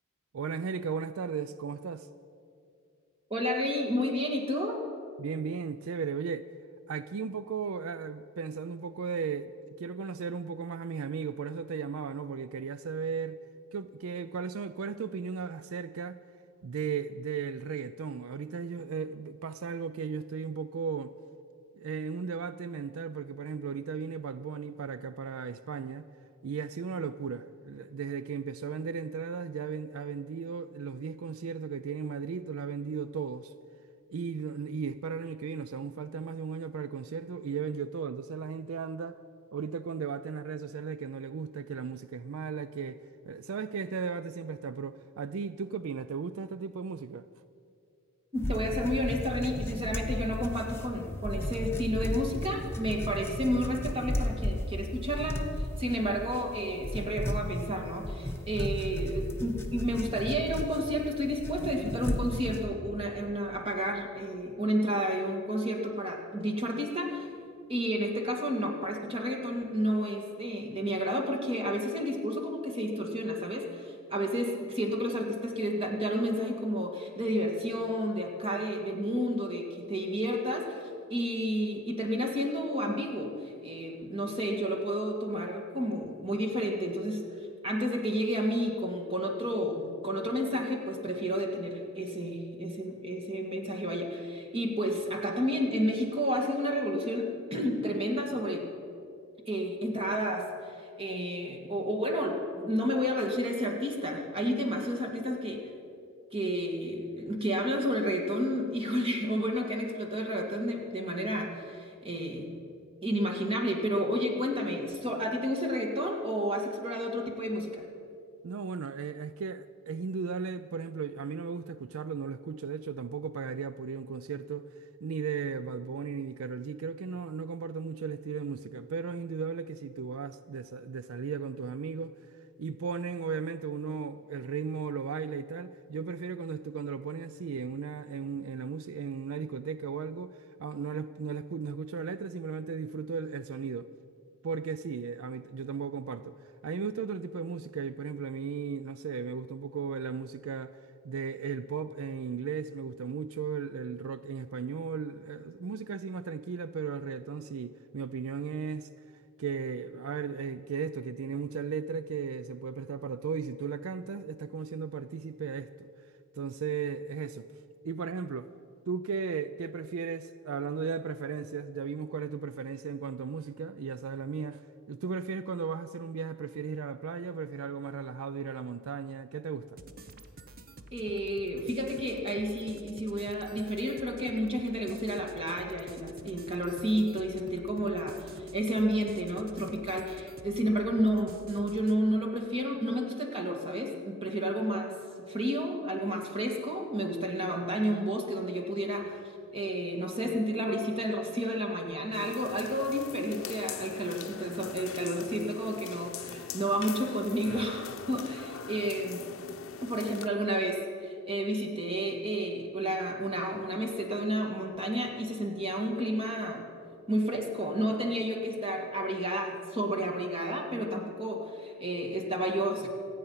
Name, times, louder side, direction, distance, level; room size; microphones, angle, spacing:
voice 1, 0.3-2.1 5.2-6.5 6.9-9.5 9.8-13.4 13.7-16.2 16.6-21.2 21.7-26.1 26.4-33.5 34.1-39.2 39.5-47.3 118.4-132.2 132.6-143.9 144.4-150.8 151.0-158.9 159.4-165.9 166.4-167.5 167.8-168.5 168.9-174.6 174.9-179.8, right 6 dB, 75° right, 0.4 m, -36 dB
voice 2, 3.3-4.8 48.3-55.4 55.8-67.3 67.7-87.2 87.6-98.7 99.5-100.5 100.8-105.6 106.3-112.5 113.0-117.8 180.9-194.9 195.2-199.2 199.5-209.3 209.8-216.7 217.1-222.9, equal, 25° right, 2.0 m, -31 dB
sound 1, 48.4-62.6, left 1 dB, 10° left, 1.0 m, -34 dB
sound 2, 179.8-192.0, right 2 dB, 45° right, 0.9 m, -50 dB
sound 3, 202.1-210.3, left 6 dB, 70° left, 0.7 m, -42 dB
26.5 x 9.1 x 5.7 m
head